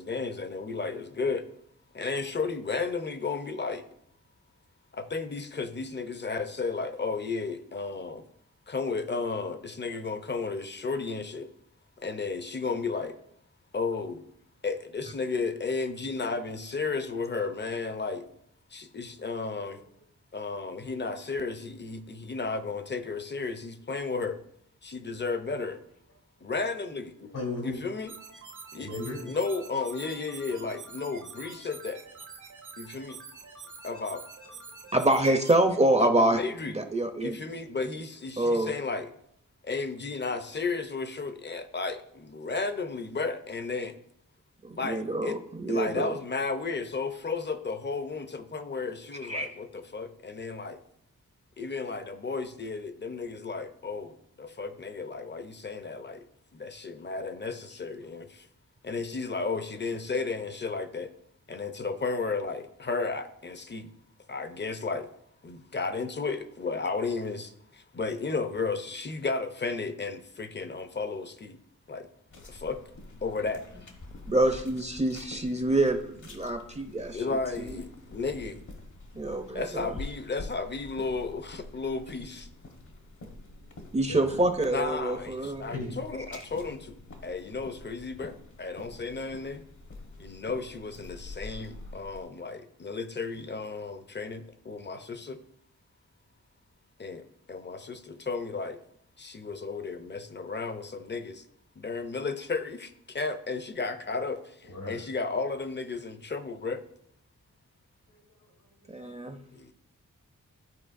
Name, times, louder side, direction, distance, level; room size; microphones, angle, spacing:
voice 1, 0.0-1.4 1.9-3.8 4.9-8.2 8.7-11.5 12.0-13.2 13.7-14.2 14.6-18.2 18.7-19.8 20.3-24.4 24.8-25.8 26.4-27.3 27.6-28.1 28.7-28.9 29.2-32.0 32.8-33.2 33.8-34.2 36.0-36.8 37.2-39.1 39.6-43.9 44.8-45.4 45.7-50.8 51.6-56.2 56.5-58.5 58.8-61.1 61.5-63.9 64.3-65.1 65.4-71.6 71.9-72.1 72.5-72.8 73.2-73.9 77.1-78.6 79.5-82.5 84.7-89.6 90.2-95.4 97.0-98.8 99.2-101.4 101.8-106.8 109.5-109.7, left 4 dB, 35° left, 0.6 m, -33 dB
voice 2, 27.3-27.8 28.8-29.2 33.6-33.7 34.8-34.9 73.7-73.8 84.1-84.5 85.7-85.9 98.1-98.2 104.7-105.0 108.1-109.1, left 3 dB, 85° left, 2.6 m, -38 dB
sound 1, 28.1-35.5, right 5 dB, 65° right, 0.9 m, -46 dB
voice 3, 34.9-36.4 36.7-37.4 38.4-38.7 44.6-46.1 49.3-49.5 74.3-77.8 79.2-80.0 83.9-85.7 86.3-86.4 108.9-109.4, right 1 dB, 20° right, 0.6 m, -26 dB
sound 2, 72.3-92.2, left 2 dB, 65° left, 1.3 m, -47 dB
12.5 x 4.4 x 2.5 m
wide cardioid pair, 80°, 33 cm